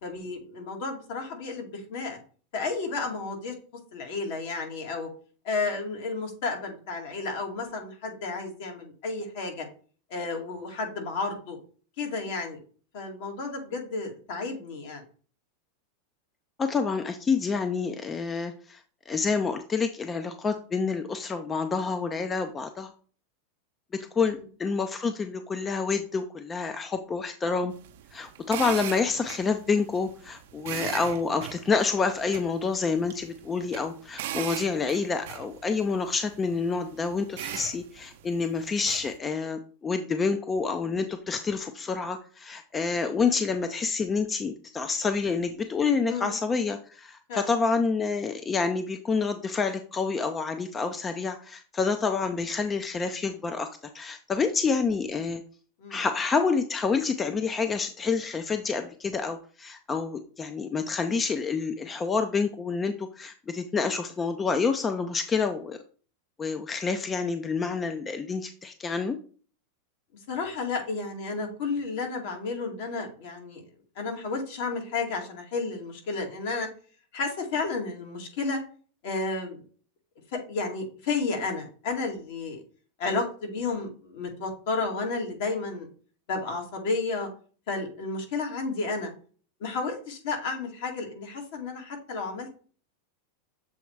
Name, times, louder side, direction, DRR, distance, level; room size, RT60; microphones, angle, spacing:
voice 1, 0.0-2.2 2.5-3.5 3.9-5.1 5.4-9.7 10.1-11.6 12.0-12.6 12.9-15.0 24.3-24.4 46.1-46.4 47.3-47.5 55.8-56.0 70.3-73.6 74.0-76.7 77.1-78.6 79.0-79.6 80.3-82.6 83.0-85.9 86.3-87.3 87.7-89.1 89.6-92.6, left 3 dB, 65° left, 2 dB, 2.2 m, -32 dB
voice 2, 16.6-22.9 23.9-27.7 28.1-53.7 53.9-55.4 55.9-65.8 66.4-69.2, left 5 dB, 20° left, 8 dB, 0.5 m, -28 dB
sound 1, 27.7-39.1, right 11 dB, 75° right, 0.7 m, -40 dB
7.0 x 3.1 x 4.6 m, 0.41 s
supercardioid pair, 130°, 0 cm